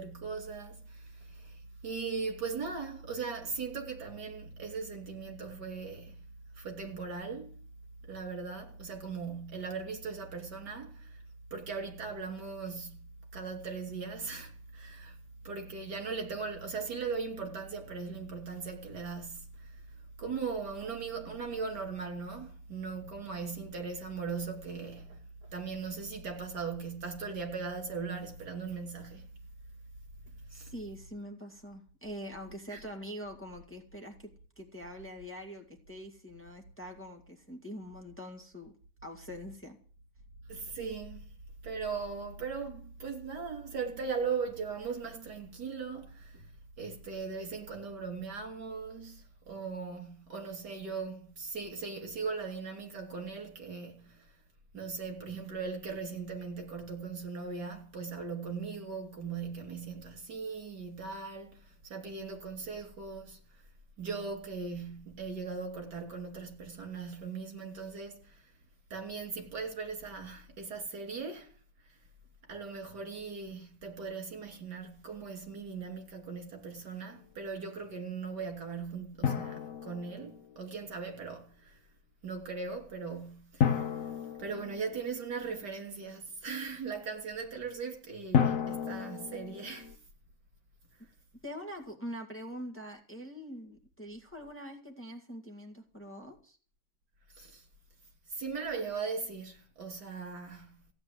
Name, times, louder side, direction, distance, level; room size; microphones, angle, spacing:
voice 1, 0.0-6.2 6.5-7.5 8.1-11.2 11.5-13.1 13.3-15.2 15.4-19.8 20.2-25.2 25.5-29.3 30.5-30.7 32.7-32.8 40.5-41.3 41.6-46.5 46.8-54.3 54.7-63.4 64.0-68.4 68.9-71.5 72.5-81.8 82.2-83.9 84.4-89.9 97.3-97.6 98.3-100.8, right 5 dB, 70° right, 3.4 m, -39 dB
voice 2, 30.5-38.8 39.0-39.8 91.4-96.6, equal, 5° left, 2.0 m, -44 dB
Drum, 79.2-80.7 83.6-85.4 88.3-90.0, left 8 dB, 55° left, 1.3 m, -32 dB
15.5 x 9.1 x 7.9 m
omnidirectional pair, 1.8 m